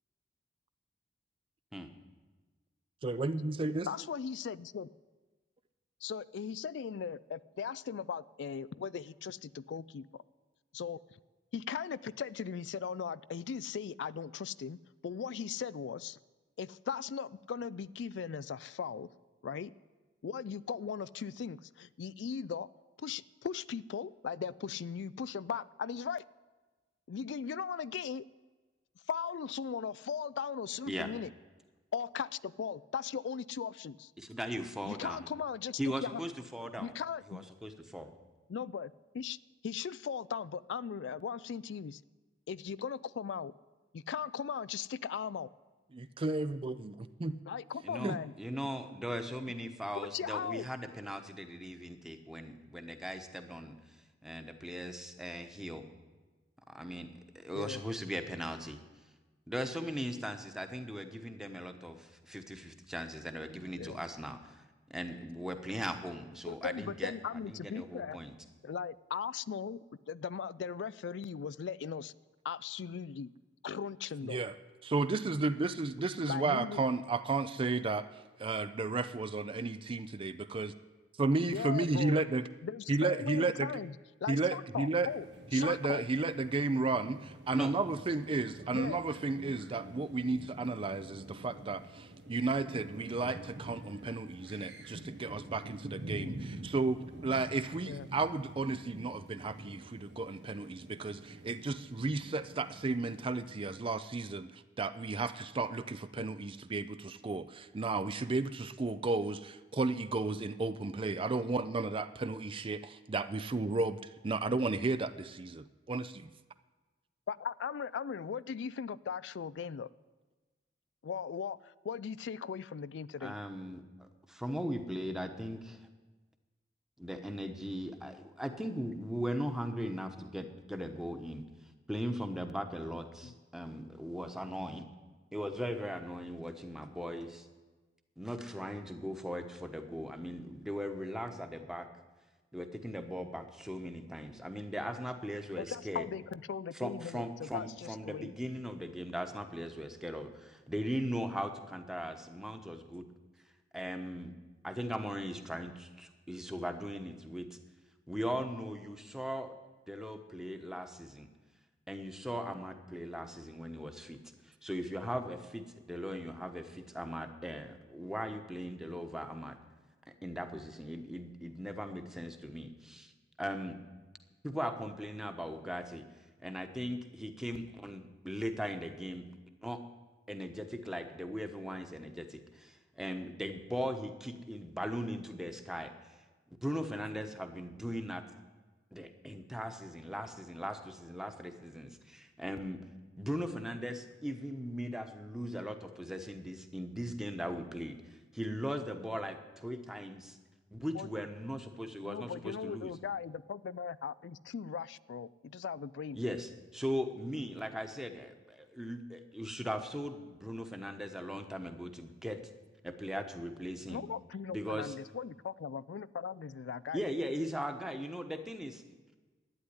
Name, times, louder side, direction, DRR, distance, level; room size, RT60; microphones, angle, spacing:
voice 1, 3.0-3.9 45.9-47.4 48.0-48.2 74.2-74.5 74.8-78.0 78.4-80.7 81.2-82.4 82.9-83.7 84.3-85.1 85.5-116.3, right 3 dB, 30° right, 13 dB, 0.4 m, -33 dB
voice 2, 3.9-4.9 6.0-10.0 10.7-11.2 11.5-14.8 15.0-16.2 16.6-19.1 19.4-19.7 20.2-22.7 23.0-26.2 27.1-28.2 29.1-31.3 31.9-34.1 34.8-36.2 36.8-37.4 38.5-39.4 39.6-42.0 42.5-43.5 43.9-45.5 47.5-48.3 49.9-50.7 57.5-57.8 63.7-64.0 66.5-68.2 68.6-69.8 70.1-72.1 72.4-73.3 73.6-74.4 76.3-76.8 81.4-82.2 82.6-84.0 84.2-85.3 85.5-86.0 88.7-89.0 96.1-96.4 97.9-98.1 106.2-106.3 109.1-109.3 114.5-114.6 117.3-119.9 121.0-123.4 133.2-133.3 145.6-148.3 200.9-201.1 202.0-206.2 213.9-217.0, left 7 dB, 80° left, 18 dB, 0.4 m, -38 dB
voice 3, 34.2-35.3 35.8-36.9 37.3-38.1 47.8-53.8 54.2-55.8 56.7-57.1 57.4-58.8 59.5-64.6 64.9-67.1 67.5-68.3 87.5-87.7 123.2-125.8 127.0-131.4 131.9-134.9 135.3-137.5 138.2-141.9 142.5-146.0 146.7-153.0 153.7-154.3 154.6-157.5 158.1-159.6 159.9-161.3 161.9-164.2 164.5-169.6 170.1-173.1 173.4-173.8 174.4-176.0 176.4-179.3 179.6-179.8 180.3-185.9 186.5-188.2 188.9-192.8 193.2-198.0 198.3-200.4 200.7-202.9 206.1-212.4 212.8-214.0 214.5-214.9 216.9-218.8, equal, 5° right, 6 dB, 1.1 m, -39 dB
sound 1, 85.0-103.8, right 1 dB, 85° right, 1.4 m, -48 dB
12.0 x 9.6 x 9.6 m, 1.2 s
head